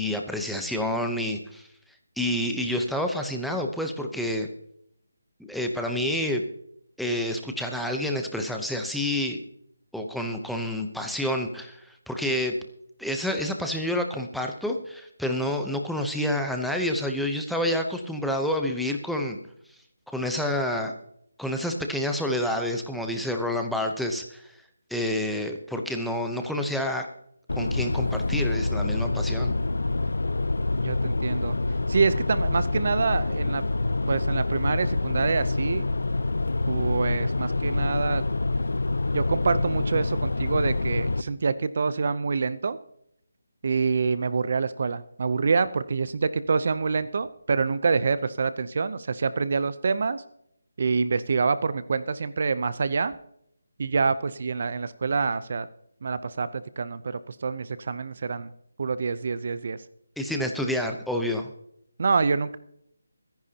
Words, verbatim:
y apreciación y, y, y yo estaba fascinado, pues, porque eh, para mí eh, escuchar a alguien expresarse así o con, con pasión, porque esa, esa pasión yo la comparto, pero no, no conocía a nadie, o sea, yo, yo estaba ya acostumbrado a vivir con, con, esa, con esas pequeñas soledades, como dice Roland Barthes, eh, porque no, no conocía con quién compartir, es la misma pasión. Yo te entiendo. Sí, es que más que nada en la, pues en la primaria, secundaria, así, pues más que nada, yo comparto mucho eso contigo de que sentía que todos iban muy lento y me aburría la escuela. Me aburría porque yo sentía que todos iban muy lento, pero nunca dejé de prestar atención. O sea, sí aprendía los temas e investigaba por mi cuenta siempre más allá y ya pues sí, en la, en la escuela, o sea, me la pasaba platicando, pero pues todos mis exámenes eran puro diez, diez, diez, diez. Y sin estudiar, obvio. No, yo nunca.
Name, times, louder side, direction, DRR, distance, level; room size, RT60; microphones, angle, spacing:
voice 1, 0.0-1.7 2.2-4.5 5.4-6.4 7.0-9.4 9.9-12.6 13.0-19.4 20.1-20.9 21.4-24.5 24.9-27.1 27.6-29.5 60.2-61.5, left 1 dB, ahead, 3 dB, 0.8 m, -28 dB
sound 1, 27.5-41.2, left 2 dB, 85° left, 0.6 m, -26 dB
voice 2, 30.8-31.5 31.9-33.6 34.0-35.9 36.7-38.2 39.0-42.8 43.6-50.2 50.8-53.1 53.8-55.7 56.0-58.5 58.8-59.8 62.0-62.6, right 4 dB, 50° right, 15 dB, 0.6 m, -26 dB
23.5 x 10.5 x 2.9 m, 0.73 s
figure-of-eight pair, 165°, 0 cm